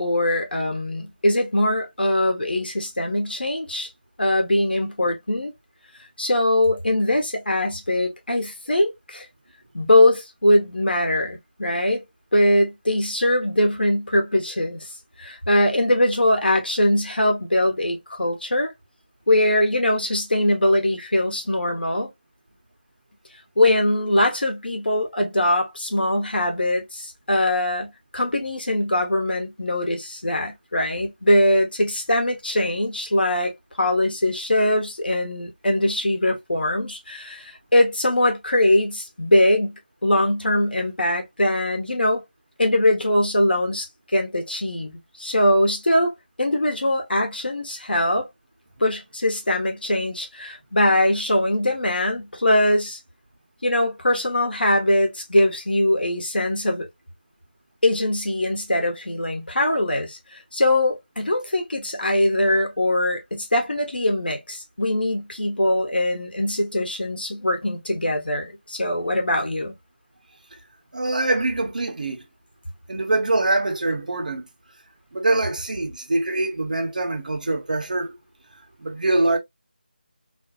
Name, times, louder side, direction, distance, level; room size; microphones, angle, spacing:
voice 1, 0.0-3.9 4.2-5.5 6.2-9.2 9.7-12.0 12.3-14.9 15.2-18.7 19.3-22.1 23.6-42.2 42.6-43.9 44.1-48.3 48.8-53.0 53.6-56.9 57.8-69.7, left 1 dB, 75° left, 1.2 m, -22 dB
voice 2, 70.9-72.2 72.9-74.5 75.1-78.1 78.8-79.4, right 2 dB, 55° right, 0.8 m, -24 dB
2.6 x 2.4 x 2.3 m
figure-of-eight pair, 170°, 5 cm